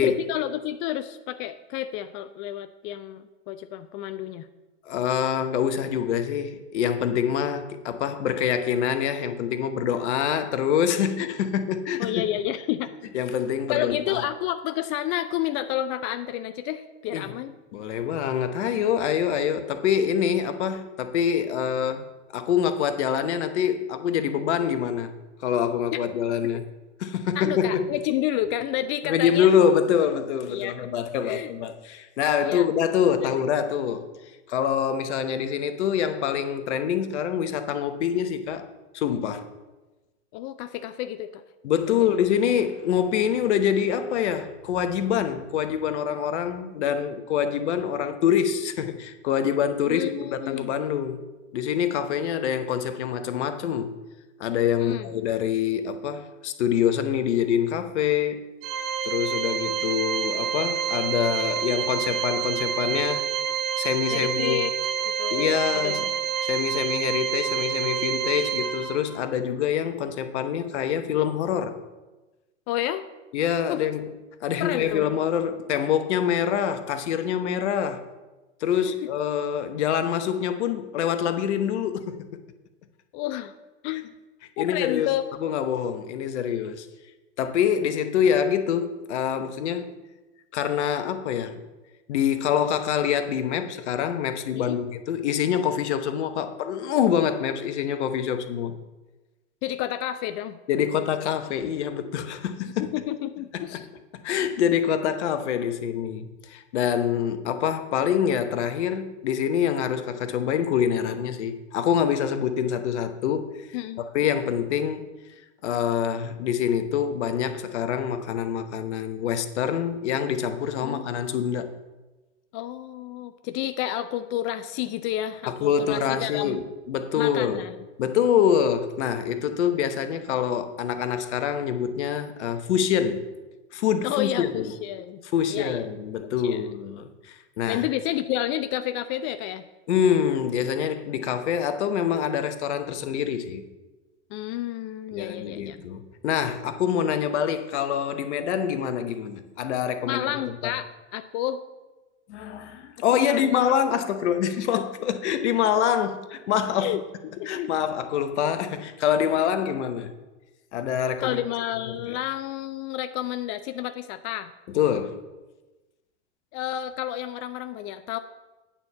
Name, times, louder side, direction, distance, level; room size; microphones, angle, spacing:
voice 1, 0.0-4.5 12.0-12.9 13.7-17.6 25.9-26.1 27.3-29.5 30.5-30.7 31.2-31.5 32.4-32.7 33.2-33.4 40.3-41.4 41.9-42.1 49.9-50.7 54.8-55.1 64.1-66.1 72.7-73.0 73.7-73.8 74.6-75.1 78.8-79.0 83.1-83.5 83.8-84.0 84.6-85.3 94.5-94.8 99.6-100.6 102.8-103.9 113.7-114.0 120.8-121.1 122.5-126.6 127.2-127.8 134.0-135.2 135.5-135.8 136.4-136.6 137.7-139.6 144.3-145.8 150.1-151.6 153.1-153.7 156.8-157.7 159.4-159.5 161.2-164.5 166.5-168.2, left 13 dB, 35° left, 0.4 m, -30 dB
voice 2, 4.9-12.2 13.1-14.2 17.1-17.2 17.7-22.0 22.3-25.1 25.4-26.6 27.0-28.0 29.0-34.1 34.5-38.7 38.9-39.5 41.6-51.2 51.5-54.0 54.4-58.4 59.0-63.2 63.8-64.6 65.3-66.0 66.4-71.8 73.3-74.1 74.4-78.0 78.6-82.4 84.6-85.1 85.4-86.9 87.4-89.9 90.5-91.6 92.1-98.8 100.7-102.9 103.5-103.8 104.2-113.7 114.0-115.1 115.6-121.7 125.5-127.6 128.0-133.3 133.7-134.7 135.3-137.8 139.9-143.6 145.1-150.2 150.6-150.7 152.3-156.9 157.5-160.1 160.7-161.4 162.1-162.2 164.7-165.2, left 8 dB, 70° left, 1.0 m, -25 dB
Organ, 58.6-69.3, right 8 dB, 45° right, 1.1 m, -28 dB
8.8 x 4.3 x 7.1 m
hypercardioid pair, 105°, 36 cm